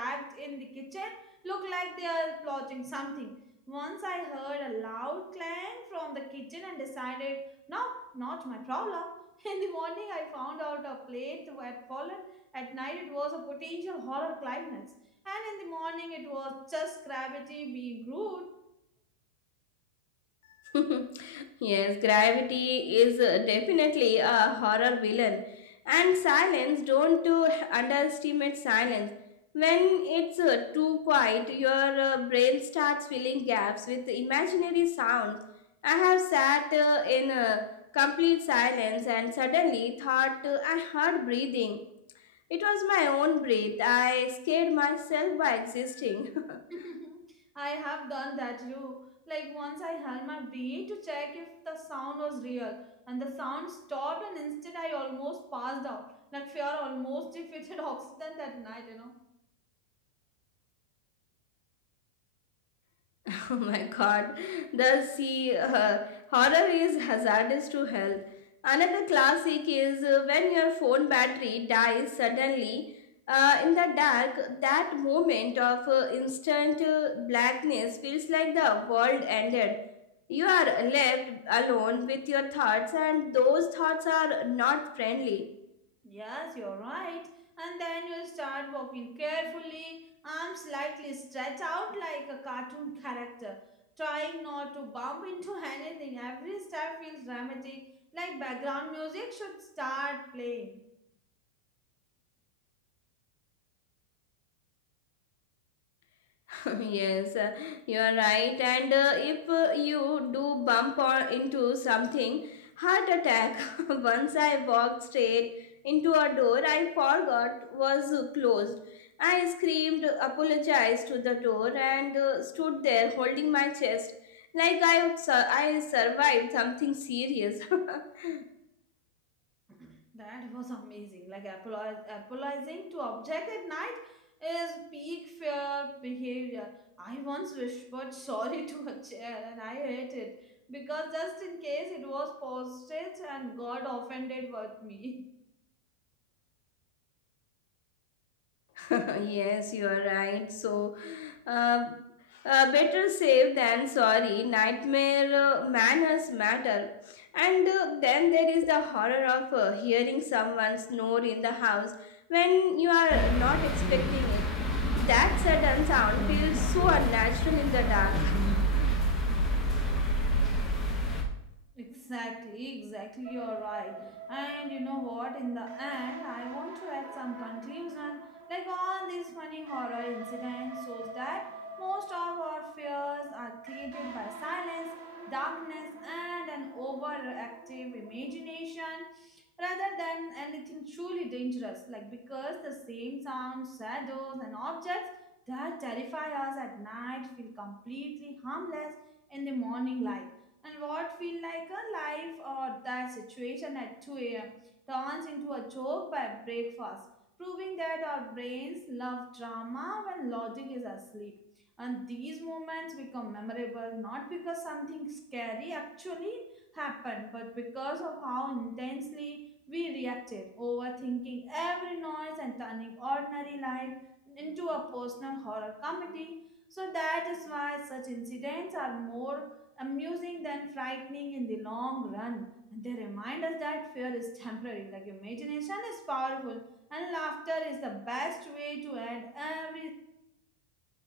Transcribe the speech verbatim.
packed in the kitchen look like they are plotting something. Once I heard a loud clang from the kitchen and decided, no, not my problem. In the morning, I found out a plate had fallen. At night, it was a potential horror climax. And in the morning, it was just gravity being rude. Yes, gravity is uh, definitely a horror villain. And silence, don't uh, underestimate silence. When it's uh, too quiet, your uh, brain starts filling gaps with imaginary sounds. I have sat uh, in uh, complete silence and suddenly thought uh, I heard breathing. It was my own breath. I scared myself by existing. I have done that too. Like once I held my breath to check if the sound was real, and the sound stopped, and instead I almost passed out. That fear almost defeated oxygen that night, you know. Oh my god, the sea uh, horror is hazardous to health. Another classic is uh, when your phone battery dies suddenly uh, in the dark. That moment of uh, instant uh, blackness feels like the world ended. You are left alone with your thoughts, and those thoughts are not friendly. Yes, you're right. And then you start walking carefully, arms slightly stretched out like a cartoon character, trying not to bump into anything. Every step feels dramatic, like background music should start playing. Yes, uh, you are right. And uh, if uh, you do bump or into something, heart attack. Once I walked straight into a door I forgot was uh, closed. I screamed, apologized to the door, and uh, stood there holding my chest like I, would sur- I survived something serious. That was amazing. Like apolo- apologizing to object at night is peak fear behavior. I once whispered sorry to a chair and I hate it because just in case it was postage and got offended with me. Yes, you are right. So, uh, uh, better safe than sorry. Nightmare uh, manners matter. And uh, then there is the horror of uh, hearing someone snore in the house when you are not expecting it. That sudden sound feels so unnatural in the dark. Exactly, exactly, you're right. And you know what? In the end, I want to add some conclusion. Like all these funny horror incidents shows that most of our fears are created by silence, darkness, and an overactive imagination rather than anything truly dangerous. Like because the same sounds, shadows, and objects that terrify us at night feel completely harmless in the morning light. And what feel like a life or that situation at two a m turns into a joke by breakfast, proving that our brains love drama when logic is asleep. And these moments become memorable not because something scary actually happened, but because of how intensely we reacted, overthinking every noise and turning ordinary life into a personal horror comedy. So that is why such incidents are more amusing than frightening in the long run. And they remind us that fear is temporary, like imagination is powerful, and laughter is the best way to end every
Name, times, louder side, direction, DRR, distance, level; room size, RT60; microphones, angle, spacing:
voice 1, 0.0-3.4 3.7-7.4 7.7-14.9 15.2-18.5 46.7-47.2 47.5-59.1 86.0-87.3 87.6-93.6 94.0-97.8 98.1-100.8 129.7-145.2 171.8-184.9 185.3-195.2 195.5-199.0 199.3-200.3 200.6-204.5 204.9-207.0 207.4-211.3 211.8-216.4 216.7-224.0 224.3-226.3 226.7-229.5 229.8-236.6 236.9-239.9, right 1 dB, 5° right, 2 dB, 1.1 m, -38 dB
voice 2, 20.7-29.1 29.5-35.4 35.8-37.7 37.9-41.8 42.5-46.6 63.3-68.2 68.6-72.8 73.3-79.8 80.3-85.5 106.5-115.5 115.8-118.7 119.2-124.1 124.5-128.4 148.8-152.0 152.4-161.9 162.3-164.4 165.0-168.3 168.7-169.0, left 9 dB, 70° left, 9 dB, 0.6 m, -27 dB
sound 1, 163.1-171.2, equal, 15° left, 1.2 m, -28 dB
sound 2, 173.2-188.8, right 3 dB, 70° right, 2.0 m, -46 dB
12.5 x 5.9 x 2.5 m, 0.86 s
supercardioid pair, 155°, 0 cm